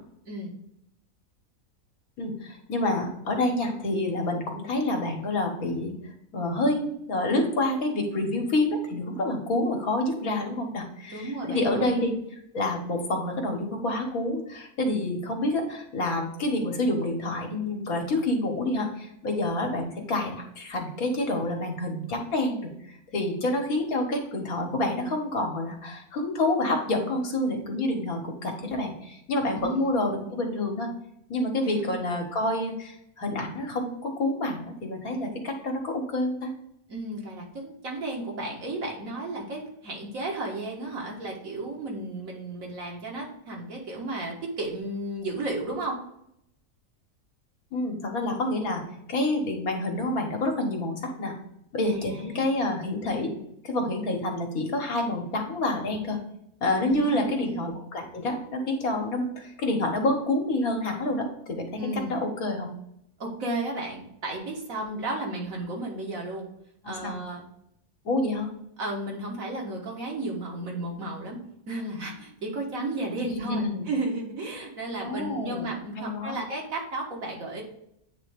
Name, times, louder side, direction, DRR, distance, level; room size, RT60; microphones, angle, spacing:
voice 1, 2.2-12.2 12.5-30.9 31.3-36.5 47.7-48.8 49.1-51.3 51.7-53.3 53.6-56.2 56.6-61.8 62.1-62.7 66.8-67.2 68.0-68.5 73.4-73.9 75.0-75.7 76.0-76.4, left 1 dB, 75° left, 2 dB, 1.7 m, -28 dB
voice 2, 11.1-12.0 29.5-30.2 31.6-32.0 36.9-46.0 51.8-52.4 56.8-57.7 61.8-62.2 63.2-66.5 66.8-67.5 68.8-71.4 71.7-77.6, right 2 dB, 65° right, -1 dB, 2.0 m, -33 dB
8.7 x 3.4 x 3.4 m, 0.75 s
omnidirectional pair, 1.5 m